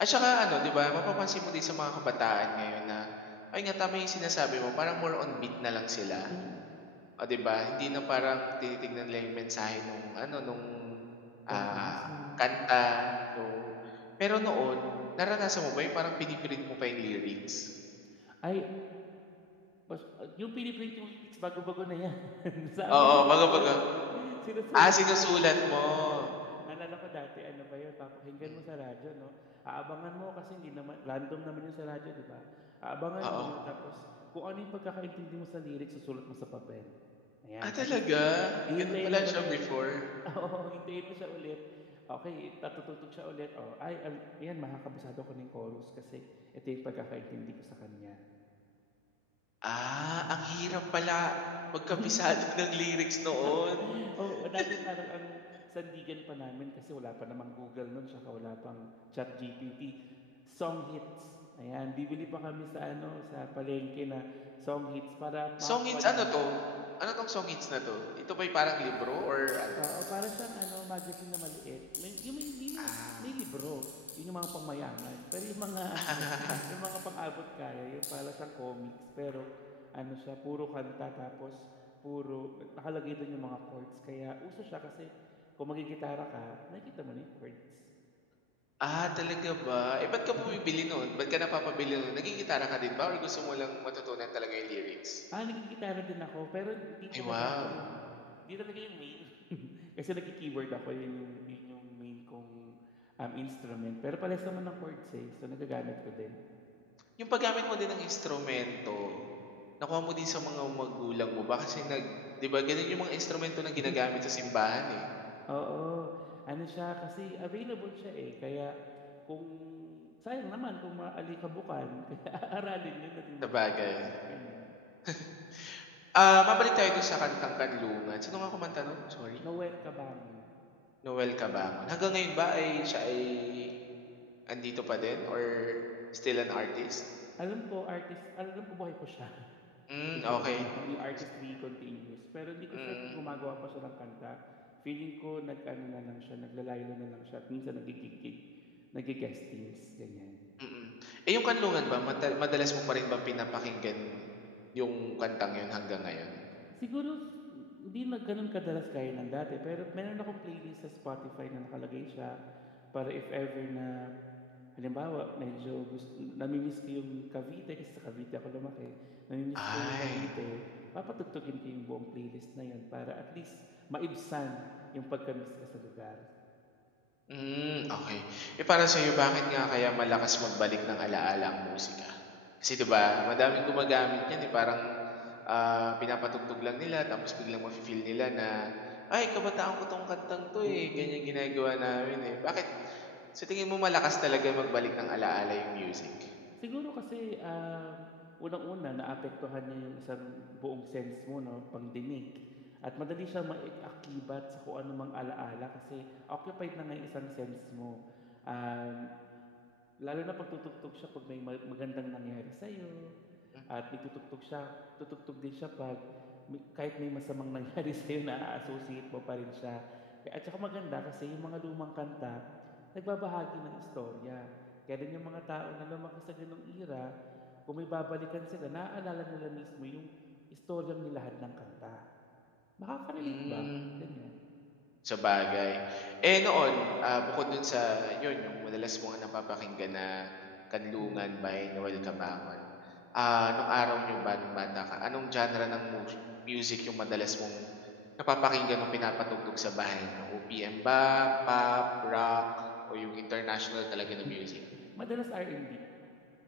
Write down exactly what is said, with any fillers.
At saka ano, 'di ba, mapapansin mo din sa mga kabataan ngayon na, ayun nga, tama yung sinasabi mo, parang more on beat na lang sila. Mm. Oh, 'di ba? Hindi na parang tinitignan nila yung mensahe nung ano, nung, Oo, ah, mismo. kanta. So, pero noon, naranasan mo ba yung parang pini-print mo pa yung lyrics? Ay, bas yung pini-print yung lyrics bago-bago na yan. Sa amin Oo, baga baga sinusulat. ah, Sinusulat ko pa sinusulat mo. Naalala ko dati, ano ba yun, papakinggan mo sa radyo, no? Aabangan mo kasi hindi naman, random naman yun sa radyo, di ba? Aabangan mo, Oo. tapos kung ano yung pagkakaintindi mo sa lyrics, susulat mo sa papel. Ayan, Ah, tapos talaga? Ganun hihintayin pala mo siya ulit. before. Oo, hintayin mo siya ulit. Okay, tatutugtog siya ulit. Oh, ay, al- ayan, makakabisado ko ng chorus kasi ito yung pagkakaintindi ko sa kanya. Ah, ang hirap pala magkabisado ng lyrics noon. Oo, dati parang ang sandigan pa namin kasi wala pa namang Google nun, tsaka wala pang chat G P T. Song hits. Ayan, bibili pa kami sa ano, sa palengke na song hits para Song hits, makakuha ano ng to? Ano tong song hits na to? Ito ba'y parang libro or ano? Oo, para siyang ano, magazine na maliit. May, yung may, may, may Ah. libro, yun yung mga pangmayaman. Pero yung mga, yung mga pang-abot kaya, yung para siyang comics. Pero ano siya, puro kanta tapos puro, nakalagay doon yung mga chords. Kaya uso siya kasi kung magigitara ka, nakikita mo na yung chords. Ah, talaga ba? Eh, ba't ka bumibili nun? Ba't ka napapabili nun? Nagigitara ka din ba? Or gusto mo lang matutunan talaga yung lyrics? Ah, nagigitara din ako, pero hindi Ay, talaga ako wow. yung, hindi talaga yung main. Kasi nagki-keyboard ako, yun yung, yun yung main kong um, instrument. Pero pares naman ng chords eh, so nagagamit ko din. Yung paggamit mo din ng instrumento, nakuha mo din sa mga magulang mo ba? Kasi nag, di ba, ganun yung mga instrumento na ginagamit sa simbahan eh. Oo, ano siya, kasi available siya eh. Kaya kung, sayang naman kung maalikabukan, kaya aralin yun na din Sa natin. bagay. Ganyan. Ah, mabalik tayo dun sa kantang Kanlungan. Sino nga kumanta nun? Sorry. Noel Cabangon. Noel Cabangon. Hanggang ngayon ba ay siya ay andito pa din or still an artist? Alam ko, artist, alam ko buhay ko siya. Mm, Ito, okay. yung artistry continues. Pero hindi ko sure kung Mm. gumagawa pa siya ng kanta. Feeling ko nag-ano na lang siya, naglalaylo na lang siya. At minsan nagigigig, nagigestings, ganyan. Mm. Eh yung Kanlungan ba, mada- madalas mo pa rin ba pinapakinggan yung kantang yun hanggang ngayon? Siguro, hindi na ganun kadalas kaya ng dati. Pero meron akong playlist sa Spotify na nakalagay siya para if ever na, halimbawa, medyo gusto, namimiss ko yung Cavite kasi sa Cavite ako lumaki. Namimiss ko yung Ay. Cavite. Papatugtugin ko yung buong playlist na yun para at least maibsan yung pagkamiss ka sa lugar. Mm, okay. Eh para sa iyo, bakit nga kaya malakas magbalik ng alaala ang musika? Kasi 'di ba, madaming gumagamit yan eh, parang ah, pinapatugtog lang nila tapos biglang mafe-feel nila na ay, kabataan ko tong kantang to eh, ganyan ginagawa namin eh. Bakit sa tingin mo malakas talaga magbalik ng alaala yung music? Siguro kasi um, unang-una naapektuhan niya yung isang buong sense mo, no, pangdinig. At madali siyang maiakibat sa kung ano mang alaala kasi occupied na nga yung isang sense mo. Um, lalo na pag tutugtog siya pag may ma- magandang nangyari sa'yo. Mm. At itutugtog siya, tutugtog din siya pag may- kahit may masamang nangyari sa'yo, na-associate mo pa rin siya. At saka maganda kasi yung mga lumang kanta, nagbabahagi ng istorya. Kaya din yung mga tao na lumaki sa ganung era, kung may babalikan sila, naaalala nila mismo yung istoryang nilahad ng kanta. Makaka-relate ba? Mm. Ganyan. Sa bagay. Eh noon, ah, bukod dun sa yun, yung madalas mo nga napapakinggan na Kanlungan by Noel Cabangon. Ah, nung araw niyo ba, nung bata ka, anong genre ng mu- music yung madalas mong napapakinggan o pinapatugtog sa bahay niyo? O P M ba, pop, rock, o yung international talaga na music? Madalas R and B.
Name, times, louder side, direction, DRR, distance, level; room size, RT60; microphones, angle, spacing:
voice 1, 0.0-3.1 3.5-6.3 7.2-11.0 11.5-12.1 12.4-13.9 14.2-17.7 22.9-23.8 24.7-26.3 33.2-33.5 37.6-38.6 39.0-40.1 49.6-51.3 51.7-53.8 65.6-66.6 67.0-69.9 72.8-73.3 75.9-76.6 88.8-95.2 97.1-97.7 107.2-109.3 109.8-115.1 123.4-124.1 125.0-125.8 126.1-129.4 131.0-133.8 134.5-135.8 136.2-137.0 139.9-140.6 142.7-143.2 150.6-154.2 154.7-156.4 169.5-170.3 177.3-182.2 182.6-185.0 185.5-188.7 189.1-193.1 193.3-196.3 213.5-213.6 233.2-233.8 235.0-240.3 240.7-242.7 243.1-246.2 246.5-247.7 248.3-254.6, left 4 dB, 30° left, 5 dB, 1.0 m, -32 dB
voice 2, 6.3-6.8 11.5-12.5 18.1-18.7 19.9-23.7 24.1-24.9 25.4-25.6 25.8-34.0 34.3-36.9 37.4-38.0 38.7-39.5 40.2-46.2 46.5-48.2 51.9-52.4 53.4-53.5 53.8-60.1 60.5-66.3 69.8-79.5 79.9-85.1 85.6-87.8 90.5-90.6 95.3-98.0 98.5-106.4 113.8-114.0 115.5-118.8 119.3-123.5 124.0-124.7 129.4-130.5 137.4-139.5 140.1-144.4 144.8-148.4 148.9-150.4 156.5-164.1 164.7-170.6 170.9-174.7 174.9-176.3 190.6-191.3 196.6-198.1 198.4-209.1 210.0-213.1 213.5-214.7 215.0-216.0 216.5-222.4 222.9-224.5 224.9-227.1 227.7-230.1 230.5-232.1 232.8-234.4 241.0-241.3 253.1-253.3 254.0-255.8, left 2 dB, 10° left, 2 dB, 0.6 m, -42 dB
sound 1, 68.8-79.3, left 3 dB, 80° left, 2.5 m, -45 dB
11.0 x 7.5 x 6.3 m, 2.9 s
figure-of-eight pair, 90°, 0 cm